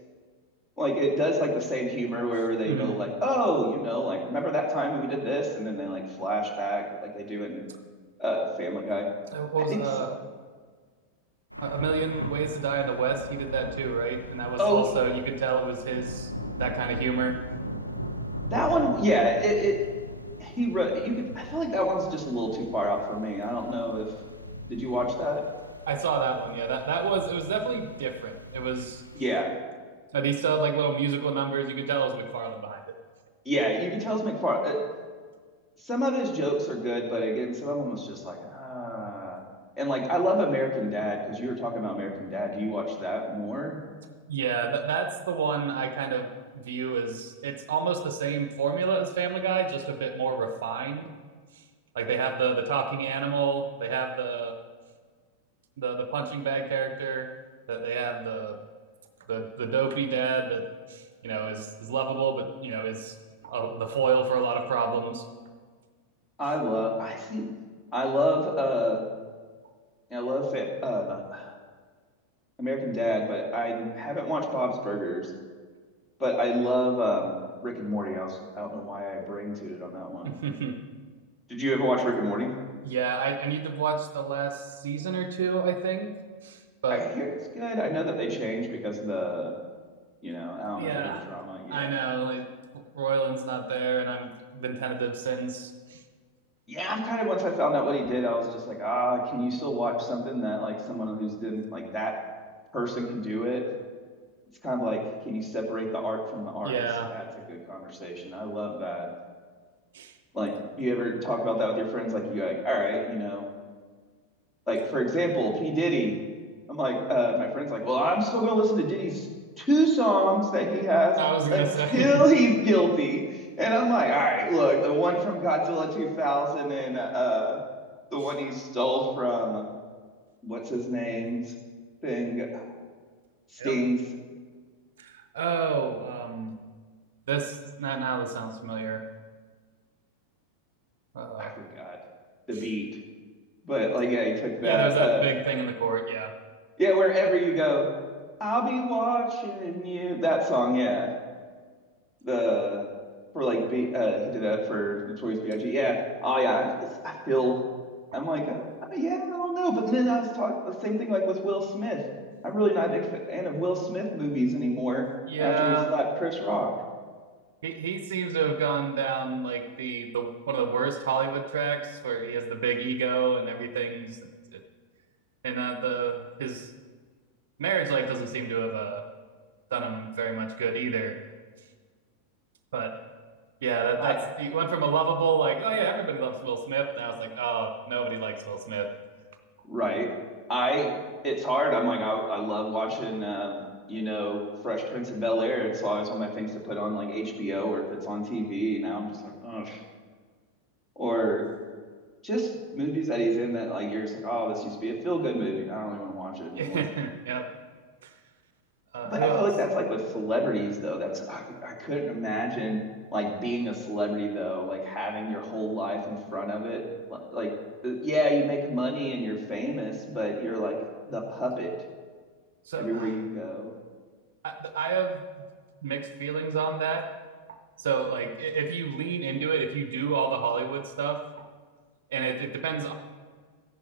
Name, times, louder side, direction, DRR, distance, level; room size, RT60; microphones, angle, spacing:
voice 1, 0.8-7.6 8.2-9.1 9.7-9.8 14.6-14.9 18.5-19.8 20.4-24.1 24.7-25.4 29.1-29.5 33.4-34.8 35.8-39.4 39.8-43.8 66.4-67.5 67.9-69.0 70.1-71.5 72.6-75.3 76.2-80.3 81.5-82.6 86.9-89.5 90.2-92.0 96.7-102.1 102.7-103.6 104.6-109.1 110.3-113.4 114.7-116.1 116.7-119.3 119.6-121.2 121.5-127.6 128.1-129.7 130.4-131.4 132.0-132.6 133.6-134.0 141.4-142.0 142.5-142.9 143.6-145.2 146.8-148.0 148.4-151.1 152.2-152.9 153.3-156.0 156.2-156.7 157.0-157.6 158.1-162.0 162.4-163.0 163.3-165.1 165.4-166.7 184.0-184.1 189.7-190.1 190.5-190.9 191.2-193.6 193.9-199.8 201.0-201.5 202.2-206.9 209.1-212.8 213.1-216.8 217.1-217.5 217.8-220.7 221.1-221.7 222.8-223.7, equal, 15° left, 0 dB, 2.7 m, -28 dB
voice 2, 2.7-3.0 9.3-10.2 11.6-16.3 16.6-17.4 25.9-29.0 30.1-32.8 44.3-51.1 51.9-54.5 55.8-57.3 57.7-58.6 59.3-63.1 63.4-65.3 80.2-80.8 82.8-86.1 86.4-87.0 90.8-91.3 91.7-92.5 92.7-96.0 106.6-107.1 109.9-110.1 121.2-122.2 128.2-128.3 133.6-133.8 135.0-136.5 137.3-139.0 141.1-141.5 142.5-142.7 144.6-146.3 165.3-165.9 167.6-174.2 174.5-174.6 175.4-176.7 177.6-179.0 179.7-181.2 182.7-182.9 183.6-188.9 206.6-207.5 208.0-208.1 208.9-209.5 222.7-223.2 224.4-225.5 225.8-227.0 227.8-231.5 232.1-232.9, right 6 dB, 60° right, 9 dB, 0.7 m, -29 dB
Thunder / Rain, 11.5-29.2, equal, 90° left, 0.7 m, -38 dB
14.0 x 11.0 x 4.3 m, 1.5 s
figure-of-eight pair, 90°, 0 cm